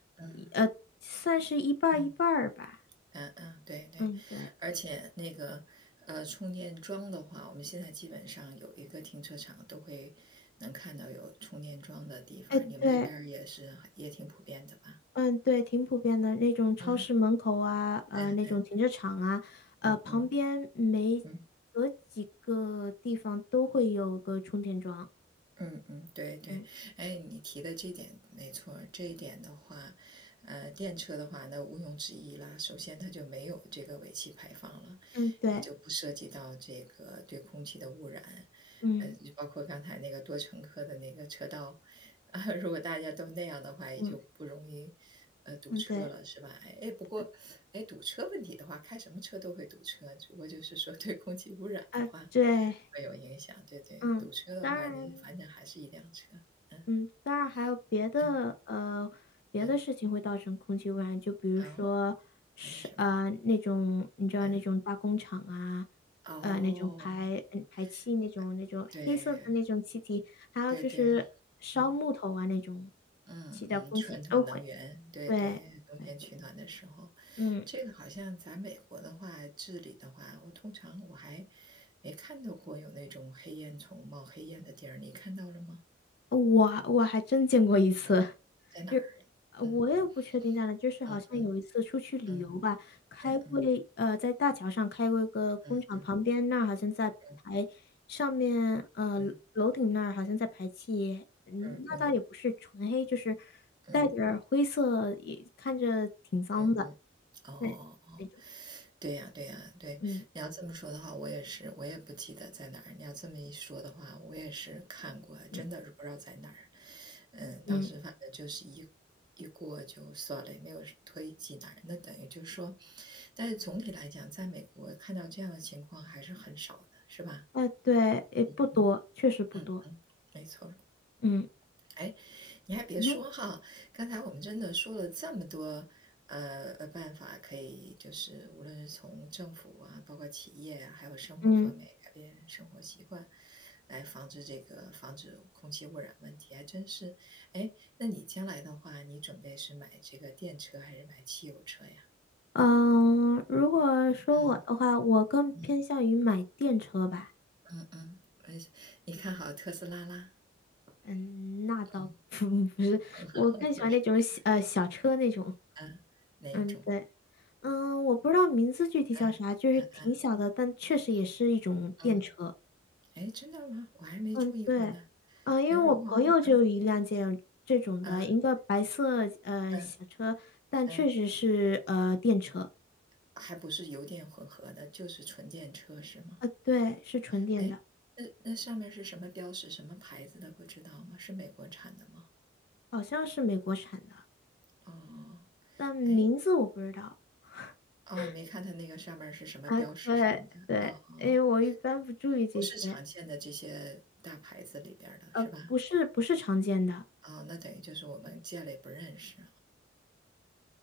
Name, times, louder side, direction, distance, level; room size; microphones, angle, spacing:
voice 1, 0.2-0.6 1.9-2.1 3.1-15.0 16.8-17.1 18.1-18.6 19.8-20.3 21.2-21.5 25.6-56.4 56.7-56.9 57.5-57.7 58.2-58.4 59.6-59.8 61.6-61.9 62.6-63.1 64.4-64.6 66.2-67.3 67.7-68.1 68.9-69.5 70.7-71.3 71.7-71.9 73.2-85.8 88.1-88.3 88.7-89.2 89.6-89.8 90.2-90.6 91.1-91.5 92.3-92.5 93.2-93.6 95.6-96.1 97.2-97.4 99.1-99.4 101.6-102.2 103.8-104.1 106.5-107.0 107.4-118.9 119.4-127.4 128.7-128.9 129.5-130.0 130.3-130.8 132.0-152.1 154.3-154.6 155.5-155.7 157.6-160.3 161.1-161.2 161.9-162.2 163.1-164.0 165.8-166.0 166.4-166.9 169.1-169.4 169.7-170.1 172.0-172.3 173.1-176.6 178.0-178.3 179.7-179.9 180.9-181.1 183.4-186.4 187.3-187.8 188.2-192.3 194.8-196.2 198.1-201.4 201.6-201.7 202.5-205.7 207.2-209.6, right 2 dB, 25° right, 0.6 m, -43 dB
voice 2, 1.0-2.8 4.0-4.5 12.5-13.1 15.2-21.2 21.8-21.9 22.2-25.1 26.5-26.6 35.2-35.6 38.8-39.1 44.0-44.1 45.7-46.0 51.9-52.1 52.3-52.8 54.0-54.2 54.6-55.2 56.9-59.1 59.5-62.1 62.6-65.8 66.4-69.8 70.1-70.2 70.6-71.2 71.6-72.9 73.7-74.0 74.3-74.6 75.3-75.6 77.4-77.6 86.3-88.3 88.9-89.0 89.5-92.8 93.1-97.1 97.5-97.7 98.1-103.3 103.9-105.4 105.6-106.8 107.6-107.7 108.2-108.3 110.0-110.2 115.5-115.6 117.7-117.9 127.6-129.0 129.2-129.8 131.2-131.5 133.0-133.1 141.4-141.7 152.5-157.3 161.1-165.5 166.5-167.0 167.6-172.5 174.4-174.9 175.5-177.4 177.7-179.8 180.2-180.3 180.7-182.7 186.7-187.8 192.9-193.9 195.8-197.1 197.5-197.7 198.2-198.3 199.7-200.4 200.7-200.9 201.2-202.9 205.3-207.0, left 3 dB, 55° left, 0.3 m, -29 dB
3.7 x 2.0 x 3.7 m
head